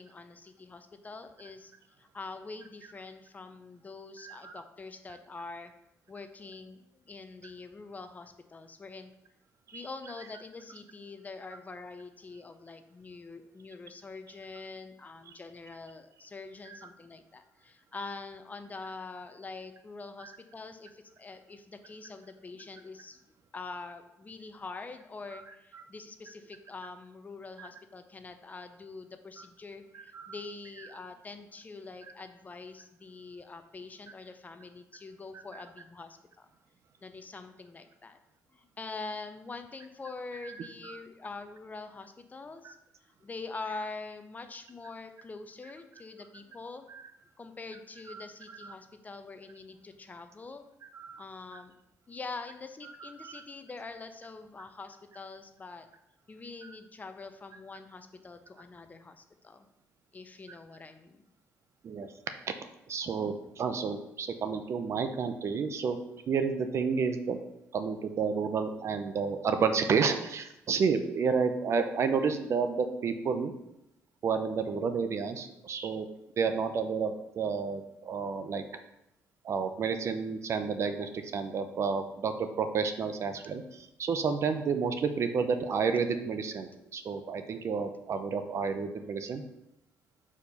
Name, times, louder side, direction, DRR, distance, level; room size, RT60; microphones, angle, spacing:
voice 1, 0.0-1.7 2.0-5.7 6.1-9.1 9.7-23.2 23.5-36.5 37.0-38.2 38.5-42.8 43.2-46.9 47.4-50.6 51.2-51.7 52.1-55.9 56.3-59.7 60.1-61.2, left 3 dB, 25° left, 8 dB, 0.6 m, -44 dB
voice 2, 4.2-4.5 16.8-16.9 20.2-20.3 25.7-25.8 27.6-27.7 29.9-30.3 40.4-41.0 42.6-42.7 46.9-47.1 48.1-48.2 48.6-48.7 50.9-51.2 51.5-51.6 53.0-53.4 56.6-56.7 61.8-62.1 62.9-66.0 66.3-67.4 67.7-73.5 74.2-76.1 76.4-78.6 79.4-89.4, right 5 dB, 50° right, 8 dB, 0.7 m, -31 dB
4.9 x 4.4 x 5.3 m, 0.86 s
cardioid pair, 85°, 6 cm